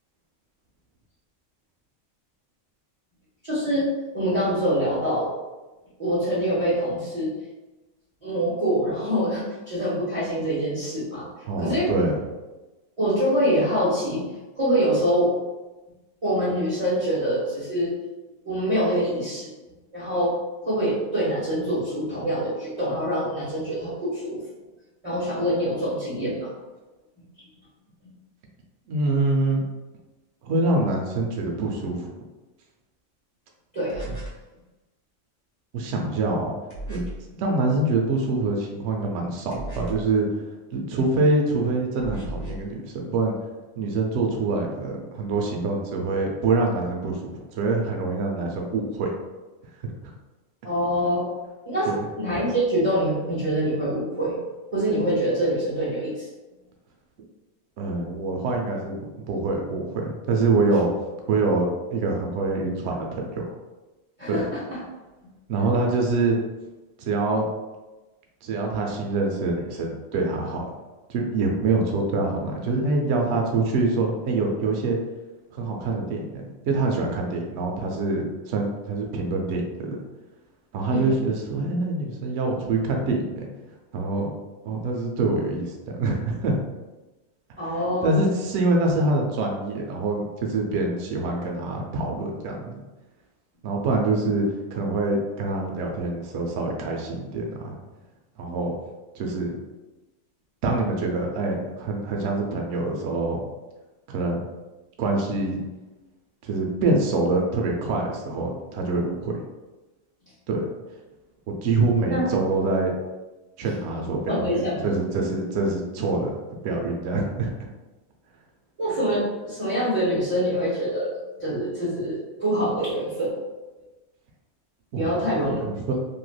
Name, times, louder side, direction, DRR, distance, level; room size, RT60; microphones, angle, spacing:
voice 1, 3.4-3.9 4.1-5.3 6.0-7.3 8.2-11.2 11.6-11.9 13.0-15.3 16.2-17.9 18.5-19.5 19.9-20.3 20.6-24.4 25.0-26.5 33.7-34.0 50.6-51.3 51.7-54.3 54.7-56.3 64.2-64.8 80.9-81.1 87.6-88.2 112.1-112.3 114.3-114.8 118.8-123.3 125.0-125.6, equal, 30° right, -11 dB, 0.9 m, -25 dB
voice 2, 11.5-12.2 28.9-29.6 30.4-32.1 35.7-36.4 36.9-37.0 37.3-40.3 40.7-43.3 43.8-49.1 51.9-52.0 57.8-59.0 59.3-60.9 61.3-63.4 64.3-64.4 65.5-66.4 67.0-67.4 68.4-70.6 71.1-75.0 75.5-80.0 80.7-83.5 83.9-84.3 84.7-86.6 87.6-87.8 88.0-92.8 93.6-94.4 94.7-97.8 98.4-98.7 99.1-99.5 100.6-103.4 104.1-104.4 105.0-105.6 106.4-109.4 110.5-110.7 111.6-112.9 113.6-116.3 116.6-117.7 124.9-125.1 125.4-125.9, right 3 dB, 70° right, 0 dB, 0.9 m, -25 dB
sound 1, 33.9-34.5 36.7-37.3 39.5-40.2 42.0-42.7, right 2 dB, 50° left, 1.2 m, -35 dB
3.1 x 2.8 x 2.2 m, 1.1 s
omnidirectional pair, 1.4 m